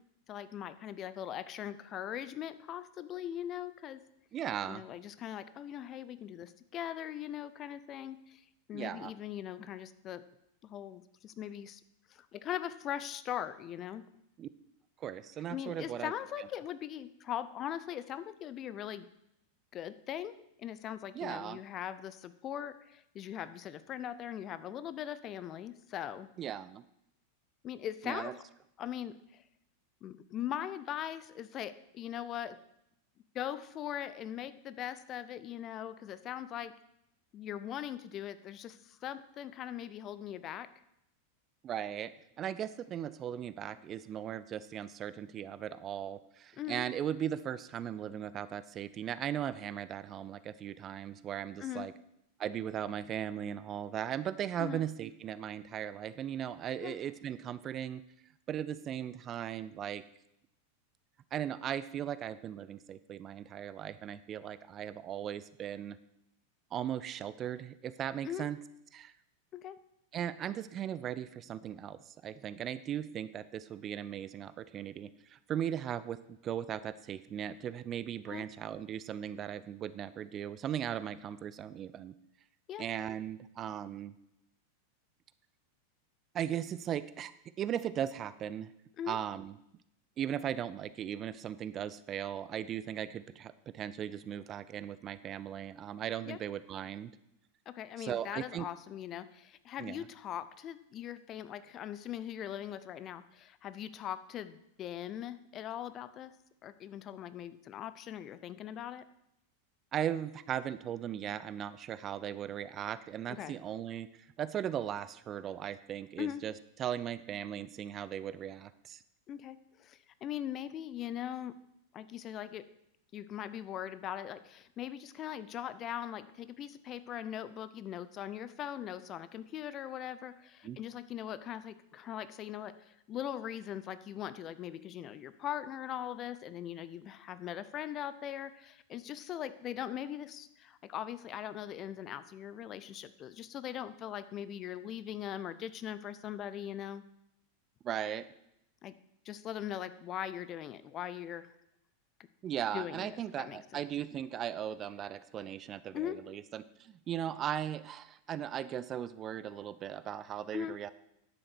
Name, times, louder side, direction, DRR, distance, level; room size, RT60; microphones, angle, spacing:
voice 1, 0.3-4.0 4.7-10.2 10.6-11.8 12.1-14.1 15.5-19.1 19.7-26.3 27.6-28.4 28.8-29.4 30.0-32.6 33.3-36.7 37.3-40.7 46.6-46.9 51.6-51.9 54.6-54.8 56.8-57.0 68.2-68.5 69.5-69.8 78.3-78.5 82.7-82.9 89.0-89.2 96.3-96.4 97.7-106.4 106.6-109.0 113.3-113.6 116.2-116.4 119.3-121.6 121.9-122.7 123.1-147.0 148.8-148.9 149.2-151.5 152.7-153.8 155.9-156.2 160.5-160.8, left 10 dB, 30° left, 14 dB, 0.6 m, -41 dB
voice 2, 4.3-4.8 8.7-9.1 14.4-14.5 15.0-16.1 21.1-21.6 26.4-26.8 28.0-28.3 41.6-42.1 42.4-51.9 52.4-58.0 58.5-60.0 61.3-66.0 66.7-68.6 68.9-69.1 70.1-82.1 82.8-84.1 86.3-87.3 87.6-88.7 89.1-89.5 90.2-97.1 98.0-98.7 99.8-100.0 109.9-114.1 114.4-116.5 116.8-119.0 130.6-130.8 147.8-148.3 152.4-160.9, right 10 dB, 30° right, 15 dB, 0.5 m, -38 dB
10.0 x 7.7 x 6.1 m, 0.80 s
figure-of-eight pair, 90°, 0 cm